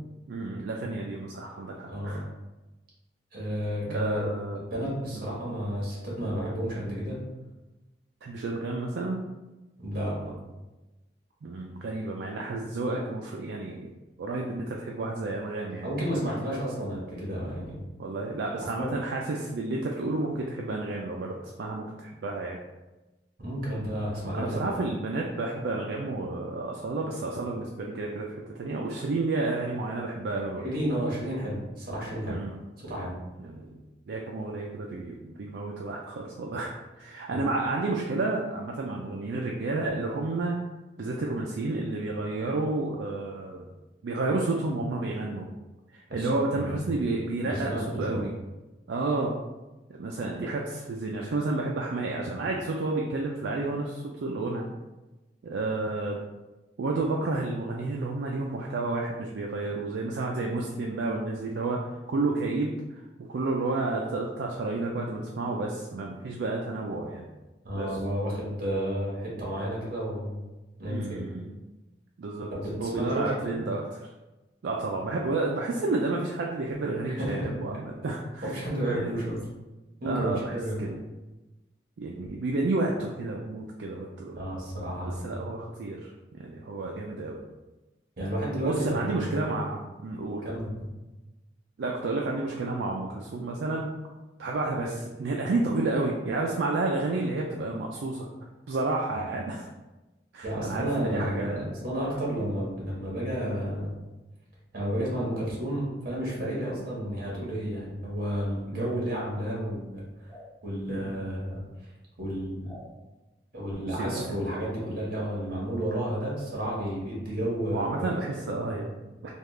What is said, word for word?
امم لا، ثانية دي بصراحة عندك حق. اه. آه، آه، كبنات الصراحة ما الستات ما بحبهمش قد كده. تحبش الأوريجامي مثلا؟ لا لا. امم غريبة، مع إن حاسس ذوقك المفروض يعني قريب إن أنت بتحب واحد زي أنغام يعني. ممكن ما سمعتلهاش أصلا قبل كده يعني. والله لا، بس عامة حاسس باللي أنت بتقوله ممكن تحب أنغام، لو جربت تسمعها ممكن تحبها يعني. ممكن أبدأ أسمع أنا لها بصراحة في تاني. البنات بحب أنغام وأصالة، بس أصالة بالنسبة لي كده كده في حتة تانية، وشيرين ليها أغاني معينة بحبها أوي برضه. شيرين اه شيرين حلو الصراحة، شيرين حلو. امم صوتها حلو. ليها كام أغنية كده بي- بيموتوا الواحد خالص والله. أنا مع... عندي مشكلة عامة مع المغنيين الرجالة اللي هم بالذات الرومانسيين اللي بيغيروا آه... بيغيروا صوتهم وهم بيغنوا. اللي هو تامر بص، حسني بي... بيرقق بيزودوا بصوته قوي. شوية. اه، مثلا دي حاجة تستفزني، عشان كده مثلا بحب حماقي عشان عادي صوته وهو بيتكلم في العادي هو نفس صوت الغنى. آه... وبرضه بكره المغنيين اللي هم ليهم محتوى واحد مش بيغيروا، زي مثلا واحد زي مسلم بقى والناس دي اللي هو كله كئيب، وكله اللي هو تقطع شرايينك وقت ما تسمعه، بس ما فيش بقى تنوع يعني. اه بس واخد آه، حتة معينة كده ونايم فيها. امم طب بالظبط، بتسمع له وبيدور على راب؟ ترند اكتر. لا طبعا بحب، بحس ان ده ما فيش حد بيحب الغني مش هيحبه عامة. هو مفيش حد ما بيحبوش يعني أصلا. ممكن اه مفيش حد ما بحس كده، بيحبوش. يعني بيبقى ليه وقته كده بموت كده وقته. اه الصراحة. بس لا هو خطير يعني، هو جامد قوي. يعني الواحد دلوقتي بص انا عندي مشكلة يعني. مع نقول. كمل. لا كنت اقول لك عندي مشكله مع ام كلثوم مثلا في حاجه واحده بس، ان هي الاغاني طويله قوي، يعني بسمع لها الاغاني اللي هي بتبقى مقصوصه بصراحه يعني. يعني انا أصلا عارف ان دي حاجه. أنا أصلا أنا أكتر لما لما باجي يعني لما باجي أسمع أم كلثوم فأنا مش فارق لي أصلا هي هتقول إيه، يعني هو الجو اللي هي عاملاه وال وال مم. وال موسيقى. والعزف والحاجات دي كلها اللي اللي معمول وراها ده الصراحة بي- بيدي جو وعامه كويس. بحس اه يعني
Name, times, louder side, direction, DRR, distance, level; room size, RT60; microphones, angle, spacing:
voice 1, 0.3-2.2 3.9-4.6 5.1-5.3 8.2-9.2 11.4-13.9 14.2-15.9 18.0-22.6 24.3-30.6 32.3-32.6 33.4-40.6 41.0-43.7 44.0-45.5 45.9-47.7 48.0-48.3 48.9-49.4 49.9-54.6 55.4-56.2 56.8-62.7 63.2-67.2 67.7-68.0 70.9-71.5 72.2-72.5 72.8-74.0 74.6-78.6 78.9-79.2 80.1-80.5 80.8-80.9 82.0-84.4 85.2-87.4 88.6-90.4 91.8-93.9 94.4-98.3 98.7-99.7 100.3-101.7 102.4-102.5 108.7-108.9 110.9-111.1 113.8-114.4 117.7-119.3, right 2 dB, 70° right, -1 dB, 0.4 m, -31 dB
voice 2, 1.9-2.2 3.3-7.2 9.8-10.3 15.8-17.8 18.6-19.0 23.4-24.7 30.6-32.4 32.8-33.2 46.1-46.9 47.4-48.3 67.6-70.4 70.8-71.2 72.5-73.6 77.1-77.5 78.4-79.4 80.0-81.0 84.3-85.3 88.2-89.3 90.4-90.9 99.1-99.2 100.4-103.9 104.7-110.3 110.6-111.6 112.2-112.7 113.5-118.6, equal, 55° right, -5 dB, 1.4 m, -32 dB
sound 1, 110.3-110.5 112.6-112.9 113.7-113.8, equal, 5° left, 1.2 m, -47 dB
3.5 x 2.3 x 3.2 m, 1.1 s
head